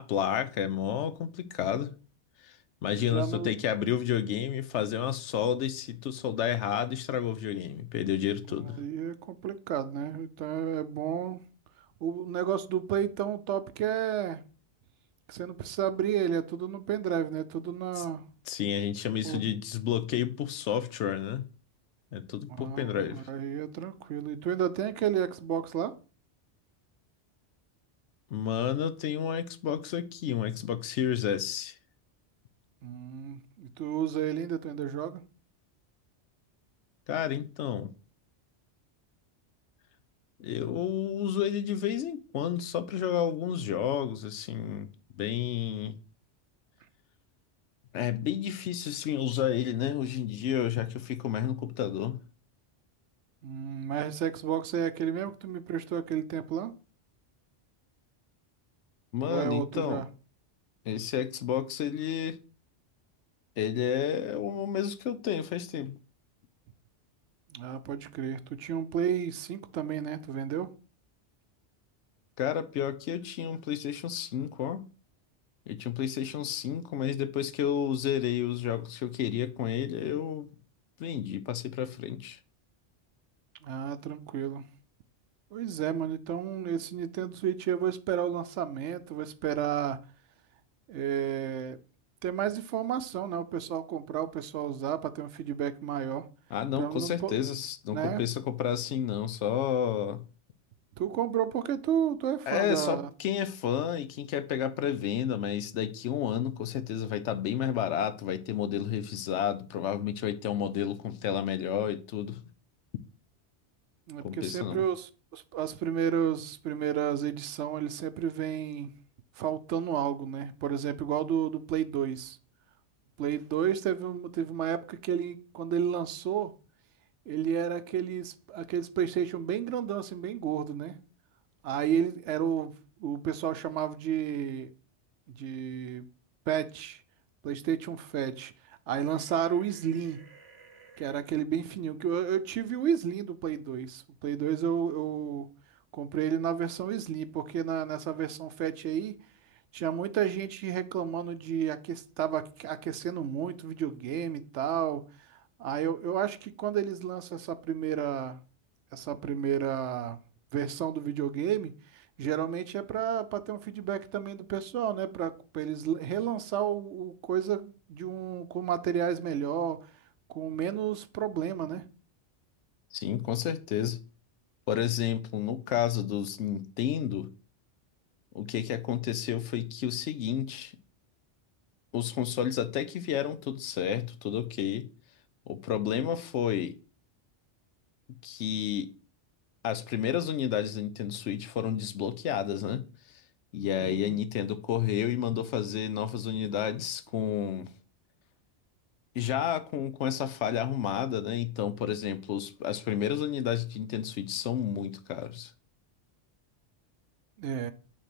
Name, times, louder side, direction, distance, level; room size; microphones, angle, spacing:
voice 1, 0.0-1.9 2.5-2.6 2.8-8.8 18.0-18.1 18.5-21.5 22.1-23.2 28.3-31.7 37.1-37.9 40.4-44.9 45.2-46.0 47.9-52.2 59.1-60.0 60.9-62.4 63.6-66.0 72.4-74.8 75.7-80.5 81.0-82.4 96.5-100.2 102.5-112.4 114.2-114.8 172.9-174.0 174.7-177.3 178.3-180.7 181.9-184.9 185.5-186.7 188.2-188.9 189.6-192.8 193.5-197.7 199.2-205.5, left 10 dB, 85° left, 0.9 m, -31 dB
voice 2, 2.9-3.5 8.5-11.4 12.0-14.4 15.3-18.3 19.2-19.4 22.5-25.9 32.8-35.2 53.4-56.7 59.3-60.1 67.5-70.7 83.6-84.7 85.5-90.0 90.9-91.8 92.2-96.3 96.8-97.3 97.9-98.2 101.0-103.1 114.1-118.9 119.4-122.4 123.2-126.5 127.3-131.0 131.6-134.7 135.3-136.0 136.5-137.0 137.4-138.5 138.9-140.3 141.0-145.5 145.9-149.2 149.7-155.0 155.3-158.4 158.9-160.2 160.5-169.9 170.3-171.9 193.8-194.2 207.4-207.7, right 9 dB, 80° right, 0.9 m, -31 dB
sound 1, 138.9-141.2, right 4 dB, 65° right, 1.4 m, -55 dB
6.3 x 3.3 x 5.9 m
omnidirectional pair, 1.2 m